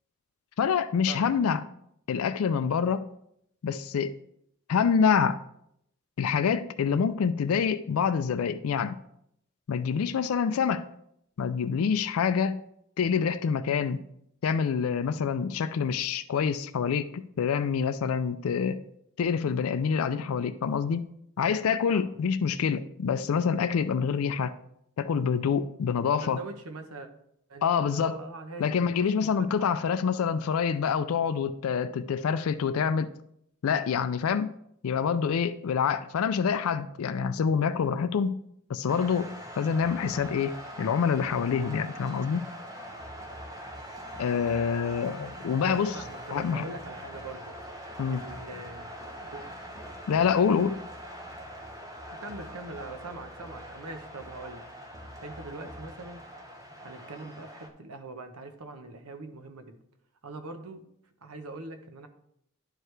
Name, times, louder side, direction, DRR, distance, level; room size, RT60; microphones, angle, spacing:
voice 1, 0.6-1.6 2.1-3.1 3.6-4.1 4.7-5.4 6.2-9.0 9.7-10.8 11.4-12.6 13.0-14.0 14.4-18.8 19.2-21.1 21.4-24.5 25.0-26.4 27.6-28.2 28.6-33.1 33.6-34.5 34.8-38.4 38.7-42.4 44.2-46.0 46.3-46.6 48.0-48.2 50.1-50.8, left 6 dB, 70° left, 12 dB, 0.4 m, -26 dB
voice 2, 26.2-27.1 27.5-29.8 45.9-47.6 48.1-48.9 49.2-49.5 52.2-54.6 55.2-56.3 56.8-59.8 60.2-60.8 61.2-62.1, right 3 dB, 85° right, 7 dB, 0.9 m, -42 dB
sound 1, 38.9-57.7, equal, 15° right, 0.9 m, -43 dB
11.0 x 4.6 x 3.3 m, 0.73 s
head